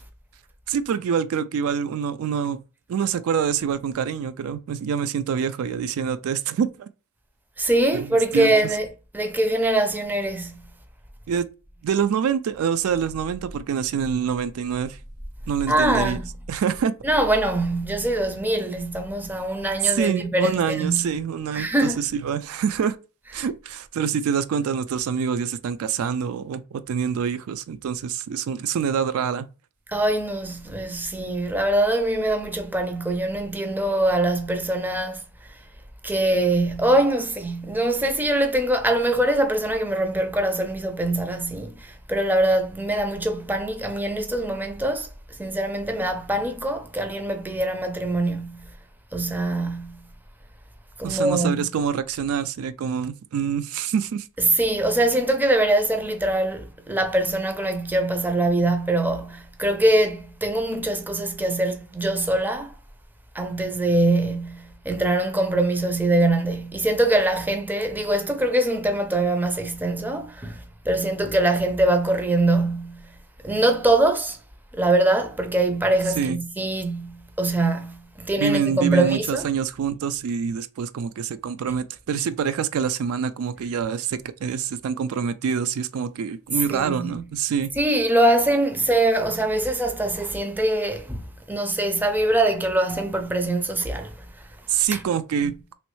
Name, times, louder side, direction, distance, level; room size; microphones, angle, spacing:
voice 1, 0.7-2.6 2.9-6.9 7.9-8.5 11.3-11.4 11.8-15.0 15.5-16.2 16.5-16.9 19.8-23.0 23.3-29.5 51.0-54.3 76.2-76.4 78.4-87.7 94.7-95.5, right 7 dB, 70° right, 0.3 m, -26 dB
voice 2, 7.6-8.9 9.1-10.6 15.7-16.3 17.0-21.0 21.5-22.0 29.9-35.2 36.0-45.1 45.4-48.7 49.1-50.0 51.0-51.6 54.5-62.7 63.3-70.6 70.9-73.1 73.4-74.4 74.7-79.4 86.7-87.2 87.8-91.2 91.5-94.1 94.9-95.0 95.4-95.5, right 1 dB, 10° right, 0.4 m, -23 dB
3.1 x 3.0 x 3.1 m
head